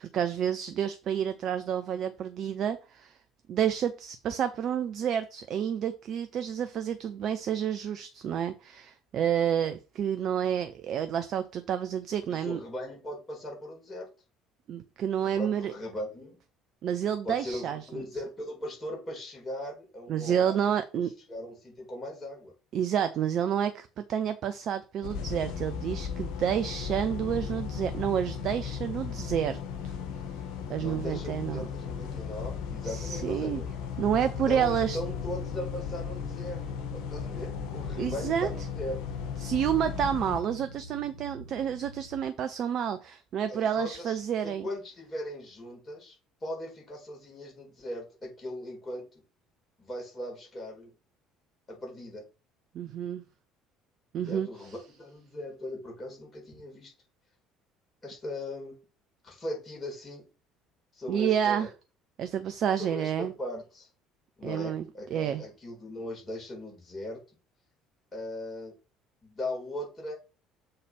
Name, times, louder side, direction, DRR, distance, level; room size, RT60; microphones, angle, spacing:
voice 1, 0.0-3.2 3.5-12.6 14.7-15.7 16.8-18.0 20.1-21.1 22.7-29.6 30.7-31.7 32.8-33.6 34.0-35.0 38.0-38.5 39.4-44.6 52.7-53.2 54.1-54.7 61.1-61.7 62.2-63.3 64.4-65.4, right 9 dB, 50° right, 9 dB, 0.7 m, -29 dB
voice 2, 12.3-14.1 15.2-16.4 17.2-20.6 21.3-22.5 30.8-33.7 34.5-36.6 36.9-39.0 43.5-44.2 44.4-46.2 46.4-49.2 49.8-50.9 51.7-52.2 54.3-56.9 58.0-58.7 59.2-60.2 60.9-61.7 62.8-63.9 64.4-67.2 68.1-68.7 69.2-70.2, left 1 dB, 25° left, -1 dB, 4.8 m, -39 dB
sound 1, 25.0-40.4, left 7 dB, 60° left, 1.9 m, -36 dB
sound 2, 34.4-42.3, equal, 90° left, 0.8 m, -46 dB
6.8 x 4.1 x 5.3 m, 0.32 s
figure-of-eight pair, 60°, 0 cm